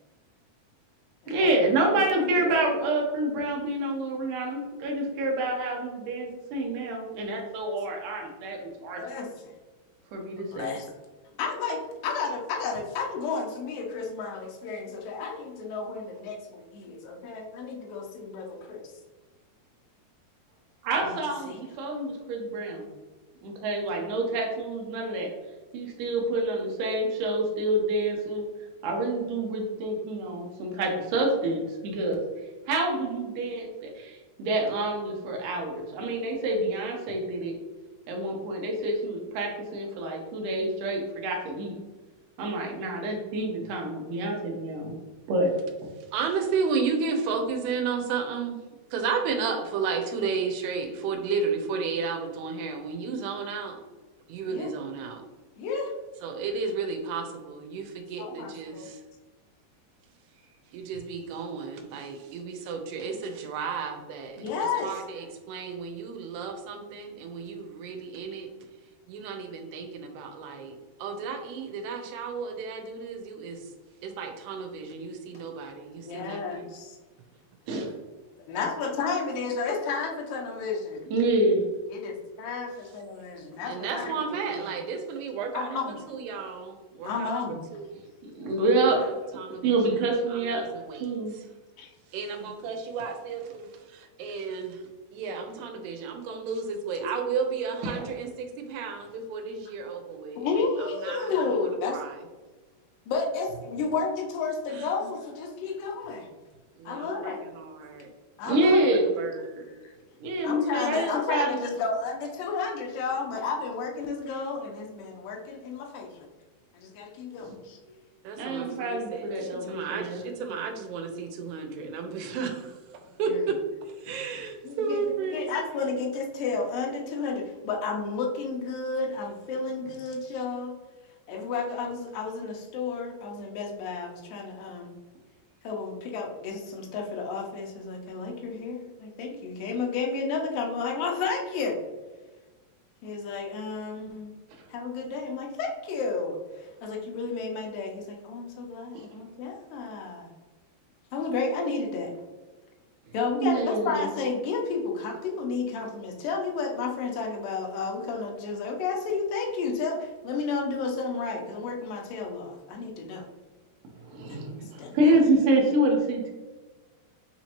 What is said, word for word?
Yeah, nobody don't care about uh, Chris Brown being on Lil Rihanna. They just care about how he can dance and sing now, and that's so hard. I, that was hard Listen, for me to say. Listen. I like. I gotta. I gotta. I'm going to me a Chris Brown experience. Okay, I need to know when the next one is. Okay, I need to go see Brother Chris. I saw him before he was Chris Brown. Okay, like no tattoos, none of that. He's still putting on the same show, still dancing. I really do really think he on some type of substance, because how do you dance that, that armless for hours? I mean, they say Beyonce did it at one point. They said she was practicing for like two days straight, forgot to eat. I'm like, nah, that's demon time. Beyonce be on. But honestly, when you get focused in on something, because I've been up for like two days straight, for literally forty-eight hours doing hair. When you zone out, you really yeah. zone out. Yeah. So it is really possible. You forget so to possible. just, you just be going. Like, you be so, it's a drive that yes. it's hard to explain. When you love something and when you really in it, you're not even thinking about like, oh, did I eat? Did I shower? Did I do this? You is It's like tunnel vision. You see nobody. You see yes. nothing. And that's what time it is. So it's time for tunnel vision. Yeah. It is time for tunnel vision. That's and that's where I'm at. Like, this gonna be working on number two, y'all. Working on number two. Well, you'll be cussing me out. And I'm gonna cuss you out still too. And yeah, I'm tunnel vision. I'm gonna lose this weight. I will be one hundred sixty pounds before this year over with. Ooh, I'm not going to cry. But it's, you're working towards the goal, so just keep going. I love that. I'm yeah. yeah. I'm trying to, I'm trying to just go under two hundred, y'all, but I've been working this goal and it's been working in my favor. I just gotta keep going. That's I what I'm saying. She told me, I just, she told me, I just want to see two hundred, and I'm I just want to get this tail under two hundred, but I'm looking good. I'm feeling good, y'all. Everywhere I, I was, I was in the store. I was in Best Buy. I was trying to um. help them pick out, get some stuff for the office. It's like, I like your hair. Like, thank you. Came up, gave me another compliment. I'm like, well, thank you. He's like, um, have a good day. I'm like, thank you. I was like, you really made my day. He's like, oh, I'm so glad. I'm like, yeah. That was great. I needed that. Yo, we got. That's why I say, give people, people need compliments. Tell me what my friend talking about. Uh, we coming up to just like, okay, I see you. Thank you. Tell, let me know I'm doing something right, because I'm working my tail off. I need to know. Pansy said she want to see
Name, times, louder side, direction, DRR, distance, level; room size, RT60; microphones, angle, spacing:
voice 1, 1.3-9.0 10.1-10.7 20.8-22.9 23.4-25.3 25.7-28.5 28.8-32.2 32.7-37.5 38.1-41.8 42.4-44.9 45.3-45.5 77.7-77.9 81.1-81.6 88.2-89.0 89.6-90.6 91.0-91.3 97.8-98.0 108.4-109.0 110.2-111.7 117.4-117.6 118.4-120.2 148.9-149.1 153.4-154.1 164.0-166.3, right 2 dB, 70° right, 0 dB, 2.2 m, -27 dB
voice 2, 9.0-9.5 10.4-10.8 11.4-18.8 21.0-21.2 21.5-21.6 54.5-54.7 55.6-55.9 58.2-58.9 64.4-64.9 76.0-77.0 78.5-81.0 81.9-84.6 85.5-86.0 87.0-87.6 91.8-91.9 100.4-102.0 103.1-106.3 106.9-107.4 108.4-108.8 110.4-116.3 116.7-117.8 118.8-118.9 123.1-123.5 124.6-130.7 131.3-134.9 135.6-141.8 143.0-144.4 144.7-150.3 151.1-152.1 153.1-163.3 164.3-165.1, left 4 dB, 75° left, 0 dB, 2.2 m, -32 dB
voice 3, 46.1-48.6 48.9-53.8 54.3-55.2 56.2-59.0 60.7-64.5 64.8-68.5 69.1-73.7 74.0-76.6 83.7-87.5 87.7-87.9 88.9-91.1 91.3-91.5 92.1-94.8 95.1-102.2 104.7-104.9 106.8-108.1 108.5-109.7 118.2-123.6 123.8-125.8, right 5 dB, 90° right, 5 dB, 2.7 m, -33 dB
6.2 x 2.9 x 2.9 m, 1.2 s
omnidirectional pair, 4.6 m